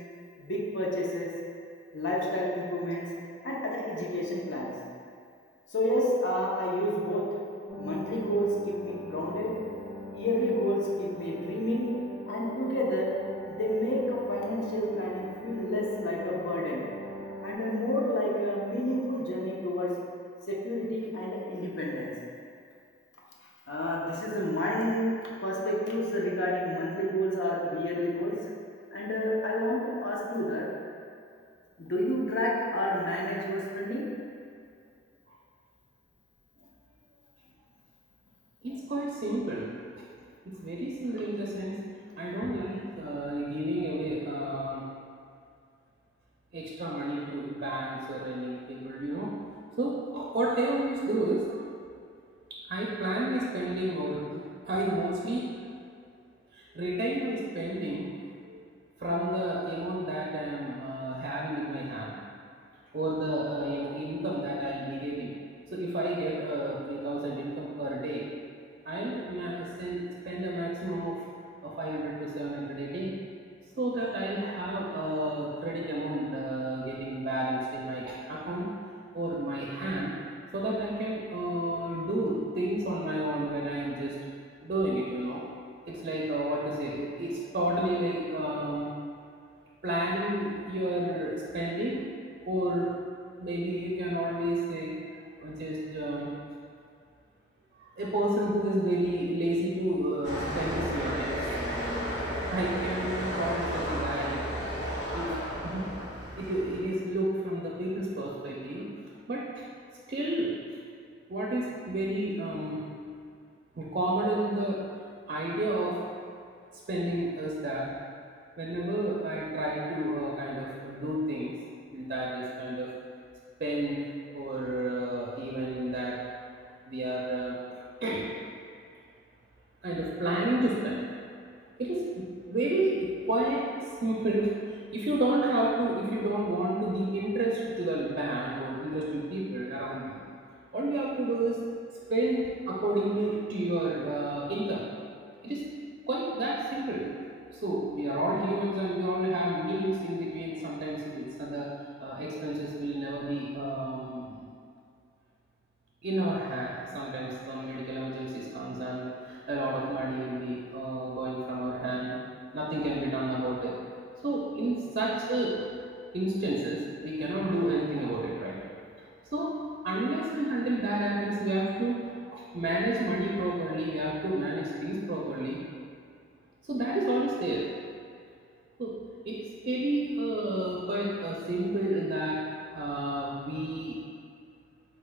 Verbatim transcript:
big purchases, lifestyle improvements, and other education plans. So yes, uh, I use both. Monthly goals keep me grounded, yearly goals keep me dreaming, and together they make a financial planning feel less like a burden and a more like a meaningful journey towards security and independence. Uh, this is my perspectives regarding monthly goals or yearly goals, and uh, I want to ask you that do you track or manage your spending? It's quite simple. It's very simple in the sense I don't like uh, giving away uh, extra money to banks or any people, you know. So what I always do is I plan my spending over. I mostly retain my spending from the amount that I am uh, having in my hand or the uh, in- income that I am getting. So if I get uh, three thousand income per day, I'll ma- spend spend a maximum of uh, five hundred to seven hundred a day so that I'll have a credit amount uh, getting balanced in my account or my hand so that I can uh, do things on my own when I am just doing it, you know. It's like uh, what to say, it's totally like um, planning your spending, or maybe you can always say uh, just um, a person who is very lazy to uh, spend his money. I can call such a guy if, if it is looked from the people's perspective, but still, what is very um, common in the idea of spending is that whenever I try to uh, kind of do things that is kind of spend or uh, even that we are uh, kind of planning to spend, it is very quite simple. If you don't have to, if you don't want to give interest to the bank or interest to people around you, all you have to do is spend according to your uh, income. It is quite that simple. So we are all humans and we all have needs in between. Sometimes it's and the uh, expenses will never be um, in our hand. Sometimes some medical emergencies comes and a lot of money will be uh, going from our hand. Nothing can be done about it. So in such uh, instances, we cannot do anything about it, right? So unless and until that happens, we have to manage money properly. We have to manage things properly. So that is always there. So it's very uh, quite uh, simple that uh, we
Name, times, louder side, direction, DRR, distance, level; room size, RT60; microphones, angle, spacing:
voice 1, 0.4-1.3 1.9-3.0 3.4-4.7 5.7-7.2 7.8-9.5 10.1-11.9 12.3-13.1 13.5-16.8 17.4-19.9 20.5-22.1 23.7-28.3 28.9-30.6 31.8-34.0, left 1 dB, 70° left, -4 dB, 0.8 m, -30 dB
sound 1, 7.7-17.6, left 1 dB, 10° left, 1.5 m, -41 dB
voice 2, 38.6-39.7 40.5-41.8 42.2-44.8 46.5-49.3 49.8-51.7 52.7-55.4 56.5-58.1 58.4-58.6 59.0-62.2 62.9-65.3 65.7-68.3 68.9-71.2 71.6-73.1 73.8-78.7 79.1-80.1 80.5-84.2 84.6-85.4 85.9-88.9 89.8-92.0 92.4-92.9 93.4-95.0 95.4-96.3 97.8-101.6 102.5-104.4 105.1-105.4 105.6-105.9 106.4-108.9 109.3-109.6 110.1-110.5 111.3-112.8 113.7-114.8 115.3-116.0 116.9-117.9 118.6-121.5 121.9-122.9 123.6-126.2 126.9-128.2 129.8-131.1 131.8-132.2 132.5-140.2 140.7-141.6 142.1-144.8 145.4-145.7 146.1-147.0 147.5-151.7 152.0-154.5 156.0-162.2 162.5-163.7 164.2-165.6 166.1-168.6 169.3-169.6 169.8-175.6 176.6-177.7 178.8-178.9 179.2-182.4 182.7-184.0, right 1 dB, 50° right, -3 dB, 0.5 m, -31 dB
sound 2, 100.2-106.8, equal, 90° left, 1.2 m, -33 dB
5.2 x 4.0 x 2.3 m, 2.3 s
head